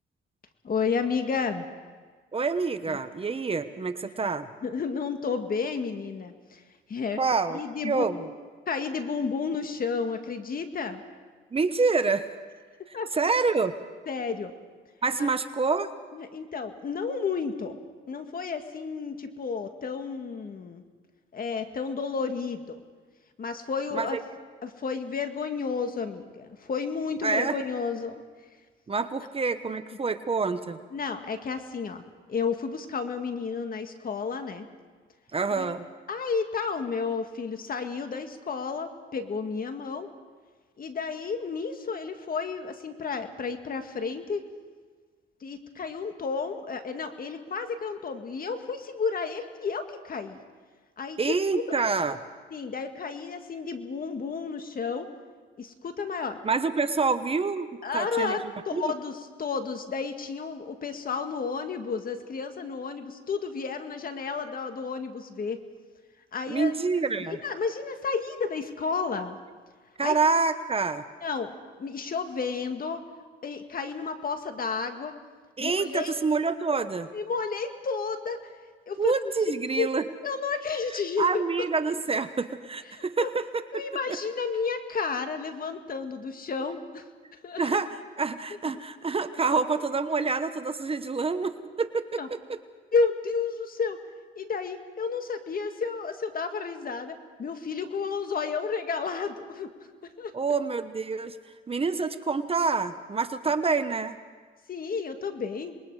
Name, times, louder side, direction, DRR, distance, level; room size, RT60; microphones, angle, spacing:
voice 1, 0.6-1.7 2.9-3.0 4.6-6.6 6.9-7.2 7.5-8.0 8.7-11.0 12.9-13.1 14.1-14.5 15.2-15.3 16.1-17.8 18.1-20.8 21.3-22.8 23.4-24.2 24.6-28.2 30.9-32.0 32.3-34.7 35.6-35.8 36.1-40.1 40.8-44.4 45.4-50.4 51.0-51.6 52.5-55.1 55.6-56.4 57.8-65.6 66.3-66.7 67.2-69.4 70.0-70.2 71.2-73.0 73.4-75.1 75.6-76.1 77.1-78.4 78.9-79.1 79.8-79.9 80.2-81.4 82.9-83.3 83.7-87.0 87.4-87.7 89.5-89.6 92.2-92.3 92.9-94.0 94.4-99.7 100.0-100.3 104.7-105.7, left 5 dB, 45° left, 7 dB, 1.9 m, -31 dB
voice 2, 2.3-4.5 7.2-8.2 11.5-12.3 13.1-13.7 15.0-15.9 23.9-24.2 27.2-27.6 28.9-30.8 35.3-35.8 51.2-52.2 56.4-58.4 58.7-58.9 66.5-67.4 70.0-71.0 75.6-77.1 79.0-80.0 81.2-83.6 87.6-92.6 100.3-101.4 101.7-104.2, right 4 dB, 30° right, 10 dB, 1.1 m, -27 dB
27.0 x 21.5 x 4.8 m, 1.5 s
cardioid pair, 90°, 20 cm